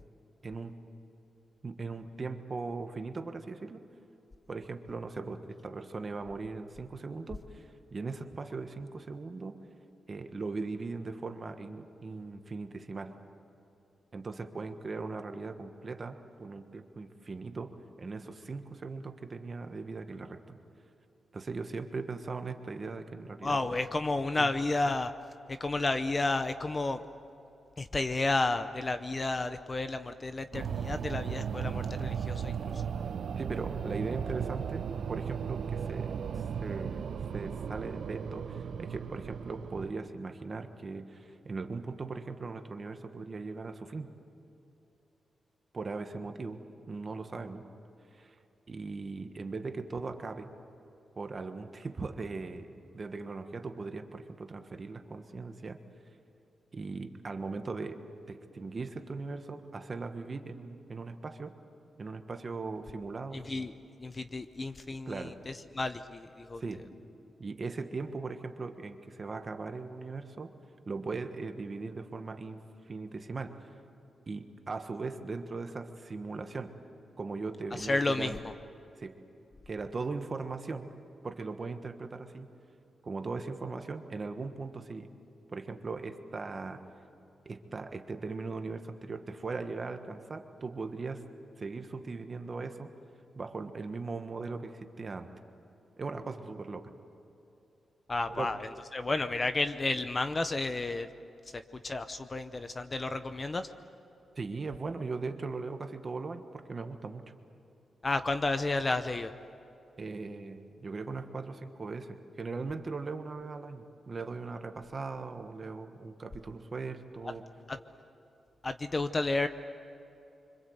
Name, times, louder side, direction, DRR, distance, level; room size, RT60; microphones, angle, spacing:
voice 1, 0.4-0.7 1.6-3.8 4.5-9.6 10.1-13.2 14.1-20.6 21.3-23.6 24.4-24.5 33.4-44.1 45.7-46.6 46.9-47.6 48.1-48.4 48.7-50.5 51.2-55.8 56.7-61.5 62.0-63.4 64.9-65.4 66.6-66.9 67.4-70.5 70.9-72.6 72.9-73.6 74.3-76.7 77.2-78.4 78.9-79.2 79.7-80.9 81.2-82.5 83.0-85.1 85.5-86.8 87.4-91.2 91.6-92.9 93.3-95.3 96.0-96.9 98.3-98.5 104.4-107.3 110.0-117.4, right 4 dB, 30° right, 7 dB, 1.4 m, -39 dB
voice 2, 23.4-25.1 25.5-27.0 27.8-32.9 63.3-63.7 64.0-66.6 77.7-78.5 98.1-101.1 101.5-103.7 108.0-109.3 117.7-117.8 118.6-119.5, left 2 dB, 25° left, 10 dB, 0.7 m, -32 dB
sound 1, 30.5-39.9, right 7 dB, 60° right, 0.8 m, -36 dB
26.0 x 25.0 x 8.0 m, 2.9 s
wide cardioid pair, 175°, 0 cm